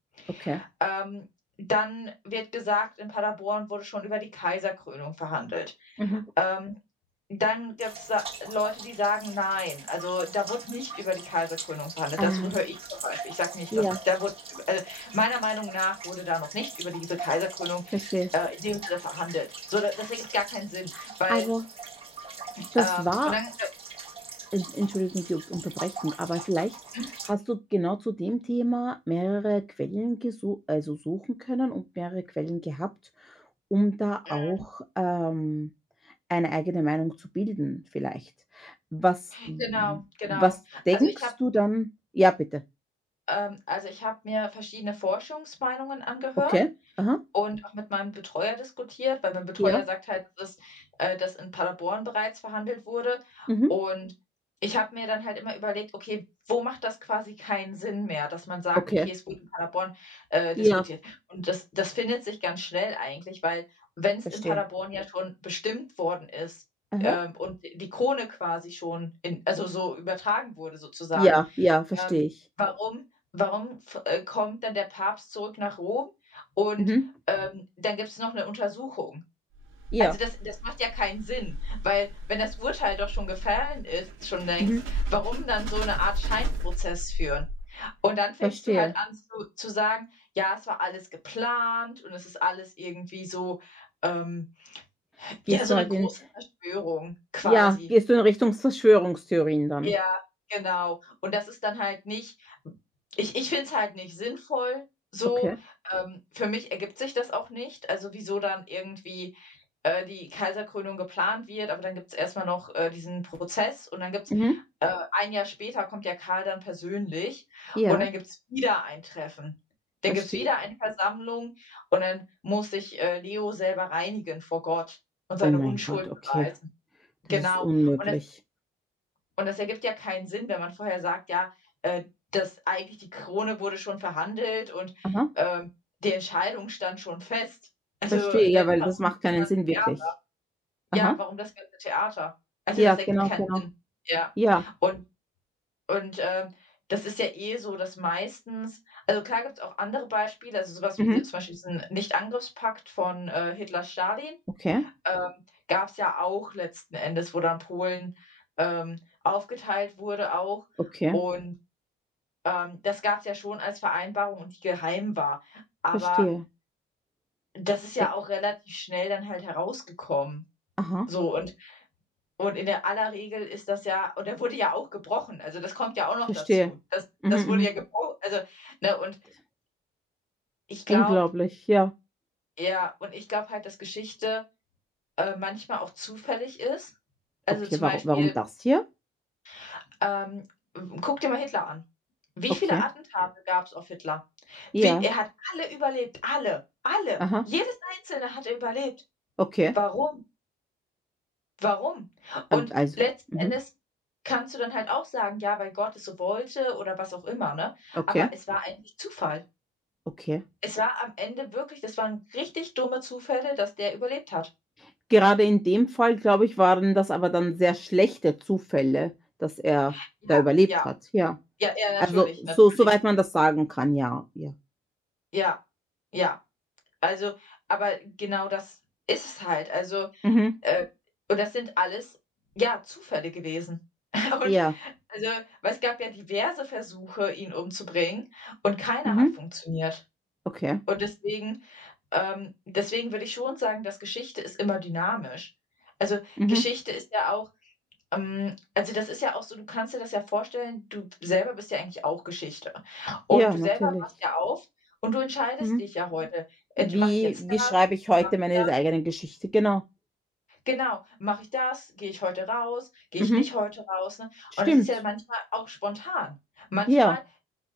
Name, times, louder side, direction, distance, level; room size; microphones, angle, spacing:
voice 1, 0.2-1.2 1.7-6.7 7.3-12.8 13.0-18.1 18.3-21.5 22.8-23.7 26.9-27.1 34.3-34.6 39.6-40.5 40.9-41.1 43.3-46.6 47.1-54.1 54.6-56.2 56.5-58.8 59.0-59.1 59.5-60.7 61.3-63.6 64.0-66.6 67.0-71.3 72.0-72.2 72.6-73.0 73.3-76.9 77.3-79.2 80.0-86.5 86.8-89.1 89.3-90.0 90.4-94.8 95.2-97.7 99.8-100.2 100.5-102.7 103.2-104.8 105.1-109.6 109.8-114.5 114.8-118.2 118.5-119.5 120.0-125.0 125.3-126.5 127.3-128.1 129.4-131.5 131.8-132.0 132.3-135.7 136.0-137.5 138.0-138.9 139.4-139.5 139.7-140.1 140.9-142.3 142.7-143.7 144.1-144.3 144.8-145.0 145.9-146.5 146.9-154.4 154.8-155.3 155.7-159.0 159.2-160.6 161.1-161.5 162.4-166.2 167.5-170.4 171.1-171.8 172.4-176.4 176.9-177.0 177.3-179.1 180.7-181.2 182.6-184.4 185.2-186.9 187.5-188.3 189.4-190.4 190.7-191.8 192.4-194.2 194.5-196.6 196.8-198.9 199.7-200.1 201.6-202.7 203.0-203.6 204.2-208.7 209.0-209.4 210.6-214.4 219.9-220.4 220.7-220.9 221.6-222.5 225.3-225.6 226.1-226.3 227.0-228.7 229.1-230.3 230.6-230.8 231.3-232.1 232.6-233.8 234.1-240.0 240.9-245.5 246.0-247.4 248.1-252.6 252.8-254.6 255.0-256.4 256.8-257.7 258.2-258.3 258.5-258.7 260.7-262.8 263.1-267.2, left 3 dB, 40° left, 1.4 m, -30 dB
sound 1, 7.8-27.3, right 5 dB, 30° right, 0.8 m, -42 dB
voice 2, 12.2-12.5 13.7-14.0 17.9-18.3 20.9-21.0 21.3-21.6 22.7-23.3 24.5-26.8 27.3-32.9 33.7-35.7 36.3-38.3 38.5-39.2 39.5-40.0 40.3-40.5 40.9-41.1 41.4-41.9 42.1-42.6 46.5-46.7 47.0-47.2 49.6-49.8 53.5-53.7 58.9-59.1 60.6-60.8 64.4-64.6 66.9-67.2 71.1-72.3 76.8-77.0 79.9-80.1 84.6-84.8 88.4-88.9 95.5-96.1 97.4-99.9 105.4-105.6 114.3-114.5 117.8-118.1 125.4-126.5 127.3-128.2 135.0-135.3 138.1-140.0 140.9-141.1 142.8-143.6 144.4-144.6 151.0-151.2 154.6-154.8 161.0-161.2 166.2-166.4 170.8-171.1 176.3-176.7 177.2-177.7 180.9-181.9 187.8-188.8 192.7-192.8 194.7-195.0 197.2-197.4 199.4-199.8 202.5-202.9 203.3-203.5 208.1-208.3 210.2-210.4 215.1-219.1 219.4-219.9 220.3-220.7 221.1-221.4 222.1-222.3 222.6-224.5 230.2-230.5 234.4-234.7 239.1-239.3 240.5-240.8 246.4-246.6 253.3-254.0 255.6-255.8 256.8-259.8 263.2-263.4 264.5-264.8 266.9-267.2, equal, ahead, 0.3 m, -24 dB
sound 2, 79.5-87.9, equal, 80° right, 0.8 m, -32 dB
4.5 x 2.2 x 2.6 m
cardioid pair, 90°, 20 cm